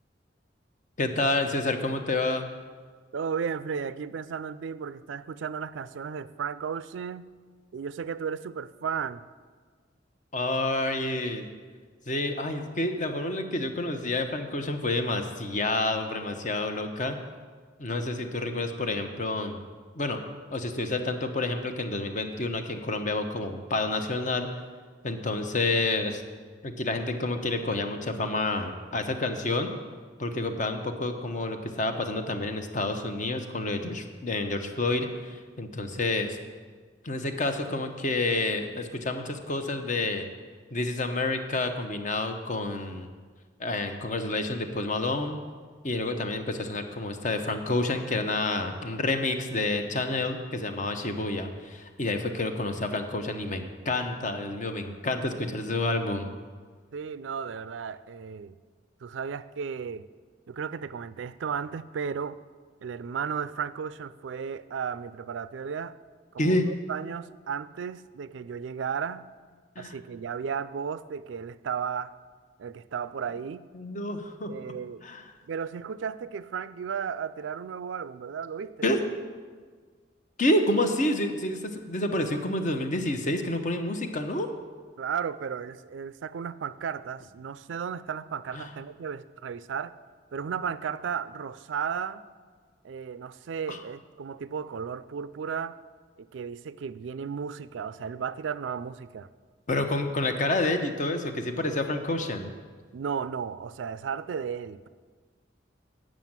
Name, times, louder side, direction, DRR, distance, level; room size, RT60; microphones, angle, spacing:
voice 1, 1.0-2.5 10.3-11.5 12.1-17.2 17.8-19.6 20.0-20.2 20.5-24.5 25.0-26.2 26.6-29.7 30.2-36.4 37.0-40.2 40.7-43.1 43.6-45.4 45.8-56.3 66.4-66.7 69.8-70.0 73.7-74.5 75.0-75.2 78.8-79.0 80.4-84.5 88.5-88.7 93.7-93.8 99.7-102.5, left 2 dB, 40° left, 7 dB, 0.8 m, -29 dB
voice 2, 3.1-7.3 7.7-9.2 56.9-58.6 59.0-60.1 60.5-62.4 62.8-65.9 66.3-69.3 69.8-72.1 72.6-73.6 74.5-75.0 75.5-78.9 85.0-89.9 90.3-92.2 92.8-95.8 96.2-99.3 102.9-104.9, right 7 dB, 80° right, 15 dB, 0.4 m, -34 dB
9.2 x 6.2 x 7.4 m, 1.5 s
head